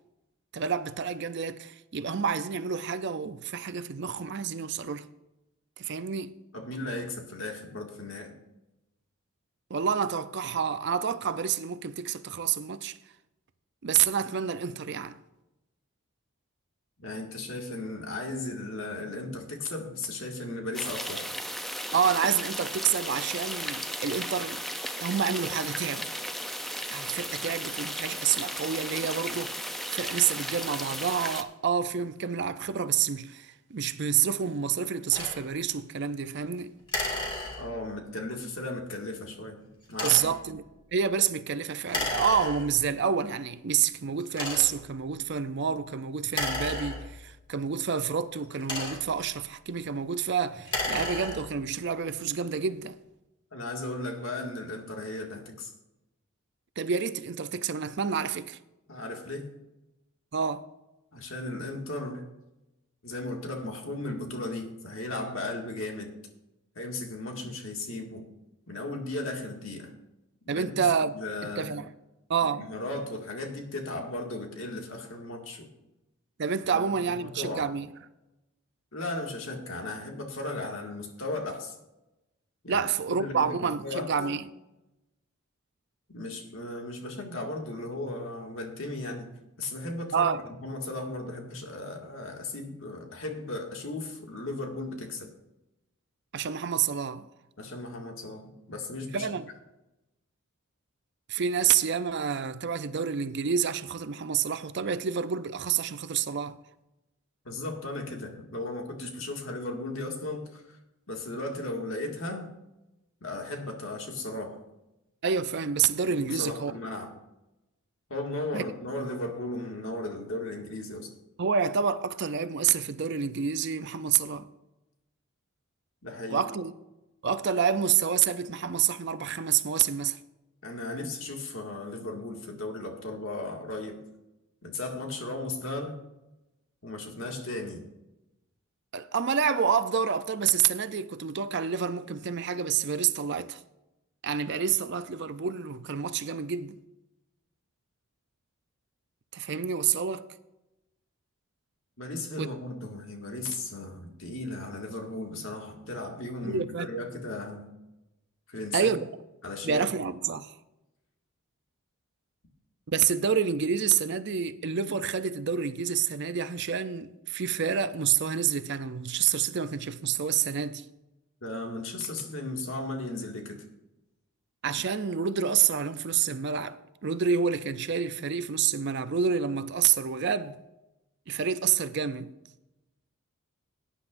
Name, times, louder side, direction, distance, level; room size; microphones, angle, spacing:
voice 1, 0.5-5.1 5.8-6.3 9.7-13.0 13.8-15.2 21.9-24.6 25.0-26.1 26.9-29.6 29.9-36.7 40.0-40.6 40.9-53.0 56.8-58.6 60.3-60.7 70.5-71.2 71.4-71.9 72.3-72.7 76.4-77.9 82.7-84.4 90.1-90.4 96.3-97.3 99.1-99.5 101.3-106.6 115.2-116.7 118.5-118.6 121.4-124.5 126.3-126.7 127.2-130.2 138.9-143.6 144.2-146.8 149.3-150.3 152.4-152.5 156.4-156.9 158.7-159.1 159.6-160.5 162.9-170.8 174.6-180.6 181.3-182.3, right 7 dB, 55° right, 0.5 m, -28 dB
voice 2, 6.5-8.3 17.0-21.3 37.6-39.6 39.9-40.2 53.5-55.7 58.9-59.5 61.1-62.2 63.0-66.1 66.8-68.2 68.7-69.9 70.5-70.8 71.1-71.8 72.6-75.7 76.7-77.7 78.9-81.8 82.6-84.3 86.1-89.3 89.6-90.3 90.6-95.3 97.6-99.3 107.4-110.8 111.1-112.5 113.2-114.6 116.1-117.1 118.1-121.1 126.0-126.4 130.6-134.0 134.6-136.0 136.8-137.8 152.0-157.7 158.5-158.9 159.4-159.9 171.4-173.6, left 2 dB, 65° left, 2.1 m, -36 dB
sound 1, 20.7-31.4, equal, ahead, 0.5 m, -35 dB
sound 2, 35.1-35.4 36.9-37.9 39.9-40.4 41.9-42.9 43.6-43.7 44.3-44.9 46.3-47.4 48.4-49.3 50.5-51.6, left 2 dB, 20° left, 2.2 m, -33 dB
17.5 x 10.0 x 2.6 m
head